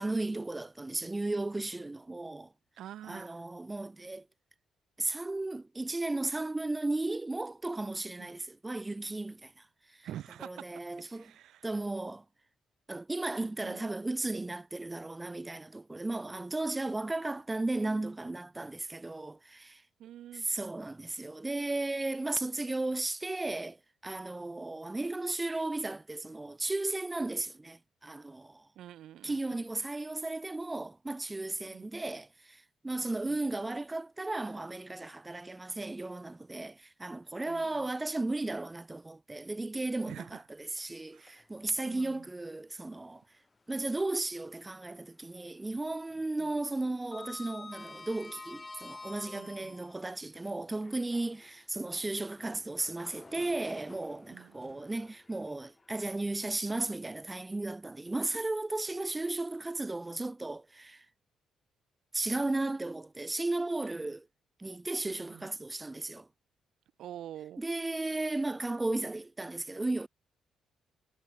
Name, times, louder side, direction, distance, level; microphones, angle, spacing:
voice 1, 0.0-2.5 3.1-4.3 5.0-10.1 10.4-11.3 11.6-12.2 12.9-19.8 20.3-28.7 29.2-43.2 43.7-61.0 62.1-64.3 64.6-66.3 67.6-70.1, right 2 dB, 15° right, 1.4 m, -35 dB
voice 2, 2.8-3.4 8.2-8.3 10.0-10.7 11.0-11.7 13.6-14.0 20.0-20.5 28.8-29.4 31.7-31.9 33.0-33.4 37.5-37.8 40.1-40.4 41.1-41.4 41.8-42.2 49.3-49.8 54.3-54.8 65.0-65.5 67.0-67.6, right 11 dB, 75° right, 2.1 m, -47 dB
Sliding door, 40.8-41.8 42.1-42.3 44.0-45.0 45.3-45.7 45.9-50.0 50.7-55.9, left 3 dB, 20° left, 1.8 m, -51 dB
cardioid pair, 90°, 0 cm